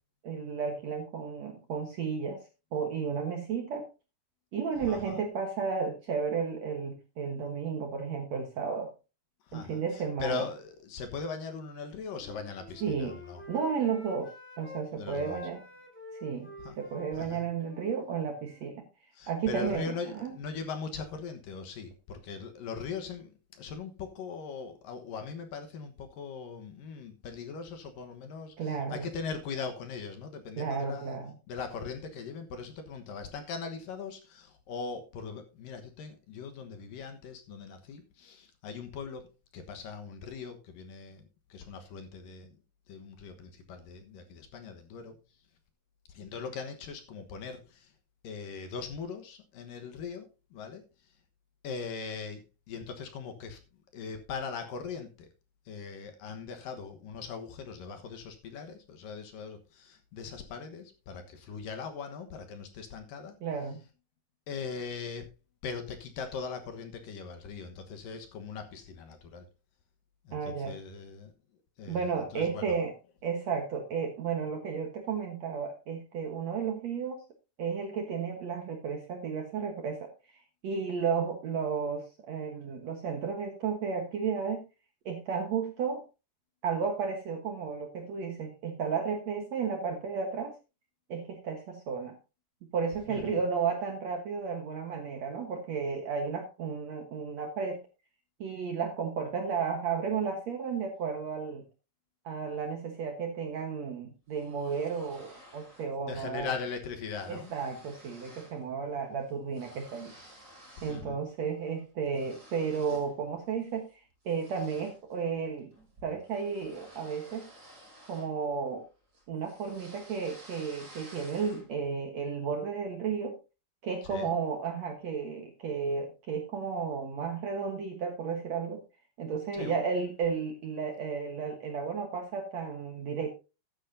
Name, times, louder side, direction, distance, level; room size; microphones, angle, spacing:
voice 1, 0.2-2.4 2.7-3.9 4.5-8.9 9.5-10.4 12.8-13.2 13.5-15.6 16.2-16.5 16.8-18.8 19.3-20.4 28.6-29.1 30.6-31.3 63.4-63.8 70.3-70.8 71.9-72.9 73.2-77.2 77.6-80.1 80.6-84.6 85.1-86.0 86.6-90.5 91.1-92.2 92.7-97.8 98.4-101.7 102.2-106.5 107.3-110.1 110.8-113.9 114.3-115.7 116.0-117.5 118.1-118.8 119.3-123.4 123.8-128.8 129.2-133.3, right 6 dB, 60° right, 1.9 m, -33 dB
voice 2, 4.8-5.2 9.5-13.4 15.0-15.4 16.6-16.8 17.1-17.5 19.1-31.2 31.5-39.3 39.5-42.6 42.9-45.2 46.1-47.9 48.2-51.2 51.6-53.6 53.9-55.3 55.7-63.4 64.5-65.3 65.6-69.5 70.3-71.3 71.8-72.8 93.1-93.4 106.1-107.5 110.8-111.2 124.0-124.4 129.5-129.8, left 5 dB, 65° left, 2.7 m, -40 dB
Wind instrument woodwind instrument, 12.1-14.8 15.1-18.7, left 3 dB, 5° left, 2.1 m, -48 dB
sound 1, 104.3-106.0 106.3-106.6 106.8-108.6 108.9-111.1 111.5-113.2 113.6-113.8 114.3-118.8 119.1-121.8, right 1 dB, 25° right, 5.9 m, -54 dB
14.0 x 10.0 x 2.7 m
omnidirectional pair, 4.7 m